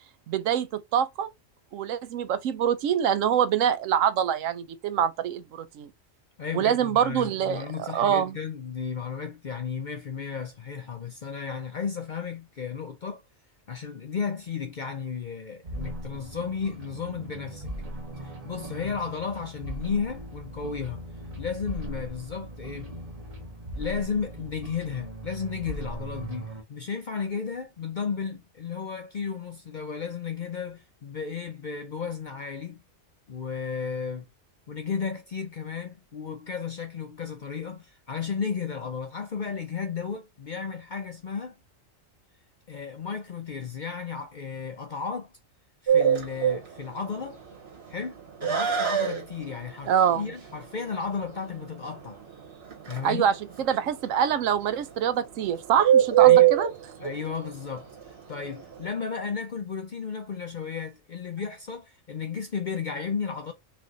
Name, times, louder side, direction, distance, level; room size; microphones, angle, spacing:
voice 1, 0.3-1.3 1.7-5.9 6.5-8.4 49.9-50.2 53.0-56.7, right 9 dB, 75° right, 1.0 m, -25 dB
voice 2, 6.4-13.2 13.7-17.7 18.2-21.0 21.4-22.9 23.8-32.8 33.3-34.3 34.7-41.6 42.7-45.3 45.8-47.4 47.9-52.2 52.8-53.2 56.2-56.5 57.0-63.5, left 6 dB, 55° left, 0.5 m, -34 dB
sound 1, 15.6-26.6, right 1 dB, 35° right, 0.8 m, -39 dB
Bird, 45.9-58.9, right 11 dB, 55° right, 1.3 m, -25 dB
3.3 x 3.1 x 3.7 m
omnidirectional pair, 1.4 m